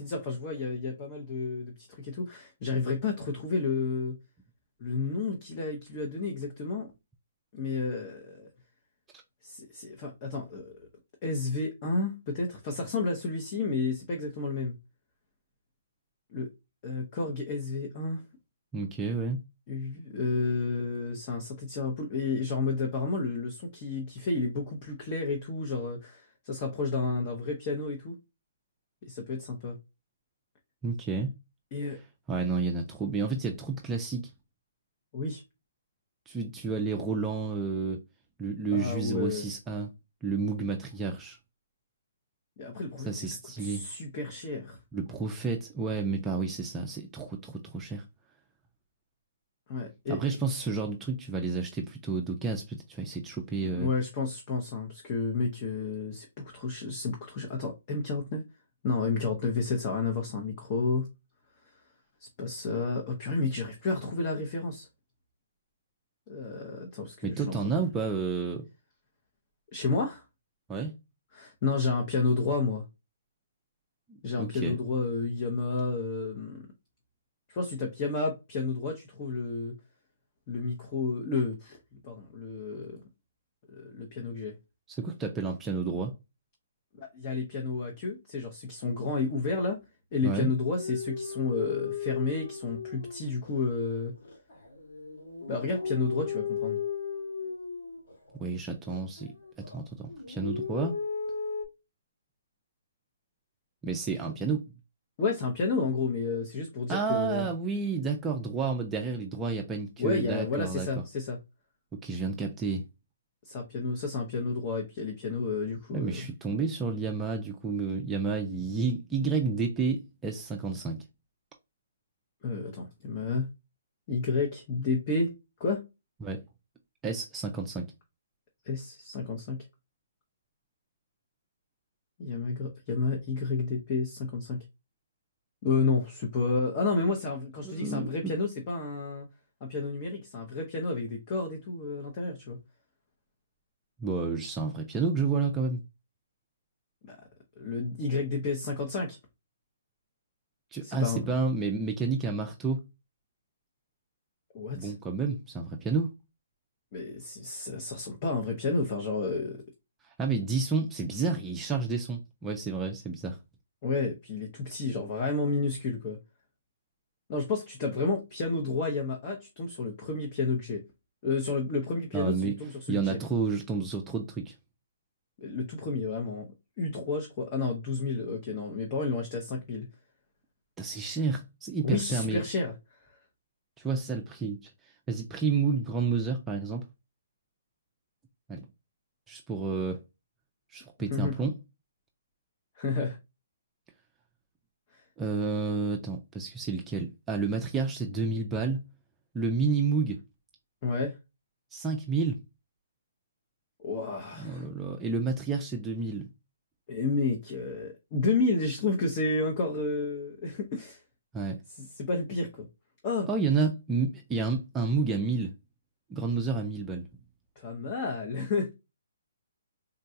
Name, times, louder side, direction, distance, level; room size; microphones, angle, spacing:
voice 1, 0.0-4.2 4.8-6.9 7.5-8.5 9.4-10.7 11.2-14.7 16.3-16.5 16.8-18.2 19.7-28.1 29.0-29.8 31.7-32.0 35.1-35.4 38.7-39.5 42.6-44.8 49.7-50.3 53.6-56.3 56.5-58.4 58.8-61.1 62.2-64.9 66.3-67.5 69.7-70.2 71.3-72.8 74.2-76.6 77.5-79.7 80.5-83.0 83.7-84.5 86.9-89.8 90.1-94.1 95.5-96.8 105.2-107.5 110.0-111.4 113.4-116.3 122.4-123.5 124.1-125.3 125.6-125.8 128.6-129.6 132.2-134.6 135.6-139.3 139.6-142.6 147.1-147.2 147.6-149.2 150.8-151.3 154.5-154.9 156.9-159.6 163.8-166.2 167.3-170.8 171.2-173.2 175.4-176.5 176.8-179.9 181.8-183.2 191.1-191.4 192.8-193.2 194.9-195.0 200.8-201.2 203.8-204.7 206.9-211.0 211.8-212.7 213.0-213.3 217.6-218.7, left 3 dB, 30° left, 0.7 m, -31 dB
voice 2, 18.7-19.4 30.8-31.3 32.3-34.3 36.3-38.0 38.4-39.9 40.2-41.4 43.1-43.9 44.9-48.0 50.1-53.9 67.2-68.7 70.7-70.9 74.1-74.8 84.9-86.1 90.2-90.5 98.4-99.3 99.7-101.0 103.8-104.7 106.9-110.9 112.0-112.9 115.9-121.0 126.2-126.4 127.0-127.9 137.6-138.1 144.0-145.8 150.7-152.8 154.7-156.1 160.0-163.4 172.1-172.5 172.9-174.5 180.8-182.4 183.8-186.8 188.5-188.7 189.3-190.0 190.7-191.6 195.2-198.9 199.3-200.2 201.7-202.4 204.3-206.3 211.3-211.6 213.3-215.5 216.1-217.0, right 4 dB, 10° right, 0.4 m, -30 dB
sound 1, 90.7-93.6 94.2-98.4 98.8-99.8 100.1-101.6, left 6 dB, 65° left, 2.0 m, -35 dB
3.8 x 2.2 x 2.7 m
hypercardioid pair, 160°, 0 cm